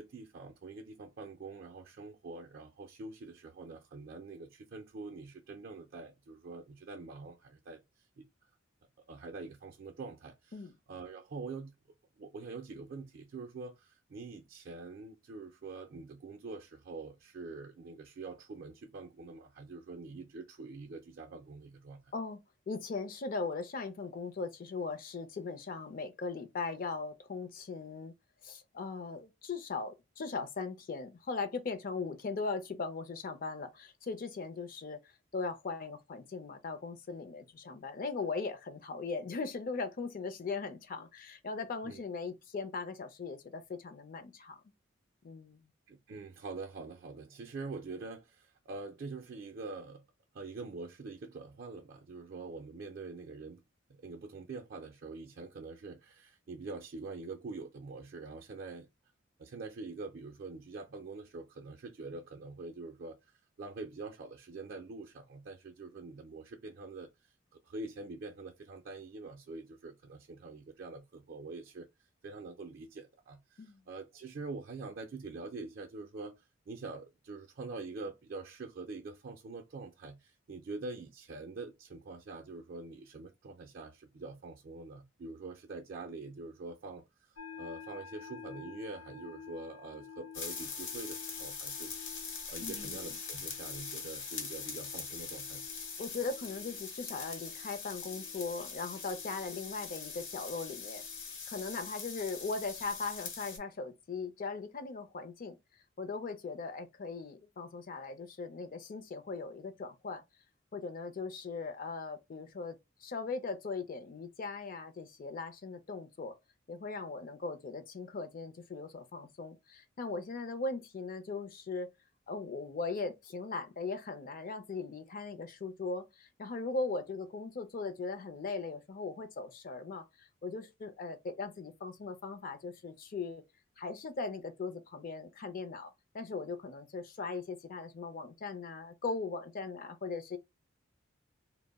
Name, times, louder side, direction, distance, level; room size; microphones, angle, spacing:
voice 1, 0.0-7.8 8.2-8.3 9.1-10.6 10.9-11.7 12.2-22.1 41.8-42.0 45.9-50.0 50.3-53.6 53.9-58.9 59.4-63.2 63.6-67.1 67.5-71.9 72.2-91.9 92.5-95.7, right 3 dB, 50° right, 0.4 m, -45 dB
voice 2, 22.7-28.1 28.4-44.6 45.2-45.7 73.6-73.8 92.6-93.0 96.0-101.0 101.5-105.6 106.0-110.2 110.7-112.8 113.0-116.3 116.7-121.9 122.3-133.4 133.8-140.4, left 4 dB, 45° left, 0.4 m, -39 dB
sound 1, 87.4-101.3, left 6 dB, 85° left, 0.6 m, -52 dB
sound 2, 90.3-103.6, left 5 dB, 65° left, 1.0 m, -42 dB
2.2 x 2.0 x 3.4 m
head